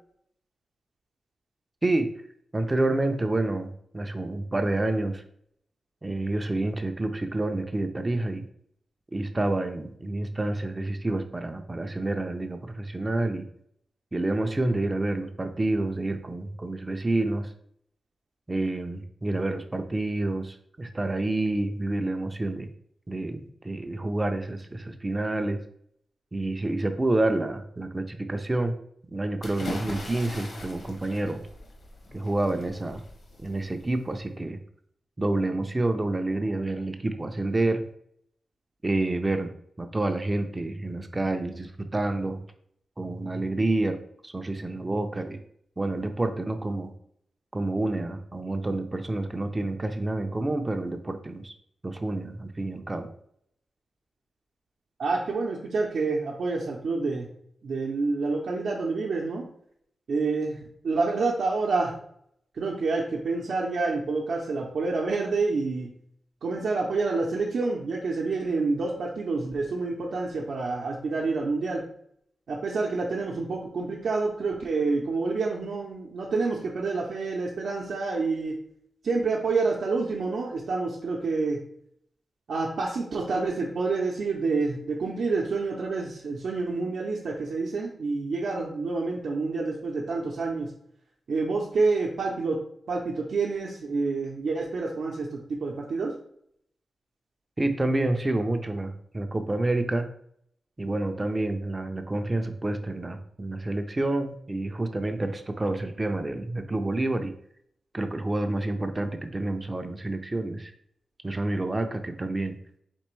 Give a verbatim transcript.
Sí, anteriormente, bueno, hace un, un par de años, eh, yo soy hincha del Club Ciclón de aquí de Tarija y, y estaba en, en instancias decisivas para, para ascender a la liga profesional y, y la emoción de ir a ver los partidos, de ir con, con mis vecinos, eh, ir a ver los partidos, estar ahí, vivir la emoción de, de, de- de jugar esas, esas finales. Y se, y se pudo dar la, la clasificación. El año creo en dos mil quince, tengo un compañero que jugaba en esa, en ese equipo, así que doble emoción, doble alegría ver al equipo ascender, eh, ver a toda la gente en las calles disfrutando con una alegría, sonrisa en la boca, de, bueno, el deporte, ¿no? Como, como une a, a un montón de personas que no tienen casi nada en común, pero el deporte los, los une al fin y al cabo. Ah, qué bueno escuchar que apoyas al club de, de la localidad donde vives, ¿no? Eh, la verdad, ahora creo que hay que pensar ya en colocarse la polera verde y comenzar a apoyar a la selección, ya que se vienen dos partidos de suma importancia para aspirar a ir al Mundial. A pesar que la tenemos un poco complicado, creo que como bolivianos no, no tenemos que perder la fe, la esperanza y siempre apoyar hasta el último, ¿no? Estamos, creo que a pasitos, tal vez se podría decir, de, de cumplir el sueño otra vez, el sueño mundialista que se dice, y llegar nuevamente a un mundial después de tantos años. Eh, ¿Vos qué pálpito, pálpito tienes? Eh, ¿Ya esperas con ansia este tipo de partidos? Y también sigo mucho la, la Copa América y bueno, también la, la confianza puesta en la, en la selección y justamente antes tocado el tema del, del Club Bolívar y creo que el jugador más importante que tenemos ahora en la selección es, es Ramiro Vaca, que también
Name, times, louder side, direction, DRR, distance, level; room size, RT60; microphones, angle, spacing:
voice 1, 2.5-5.2 6.0-8.4 9.1-13.5 14.1-17.5 18.5-22.7 23.1-25.6 26.3-28.8 29.1-31.4 32.1-33.0 33.4-34.6 35.2-37.8 38.8-39.5 39.8-42.4 43.0-44.0 44.2-45.4 45.8-46.9 47.5-51.5 51.8-53.1 97.6-100.1 100.8-107.3 107.9-110.7 111.2-112.6, right 2 dB, 20° right, 7 dB, 0.4 m, -28 dB
sound 1, 29.4-34.2, left 1 dB, 55° left, 0.8 m, -41 dB
voice 2, 55.0-57.3 57.6-59.5 60.1-61.9 62.6-65.9 66.4-71.8 72.5-78.6 79.0-81.6 82.5-90.7 91.3-92.6 92.9-96.1, right 3 dB, 75° right, -3 dB, 0.7 m, -28 dB
4.4 x 3.3 x 3.1 m, 0.66 s
wide cardioid pair, 120°, 0 cm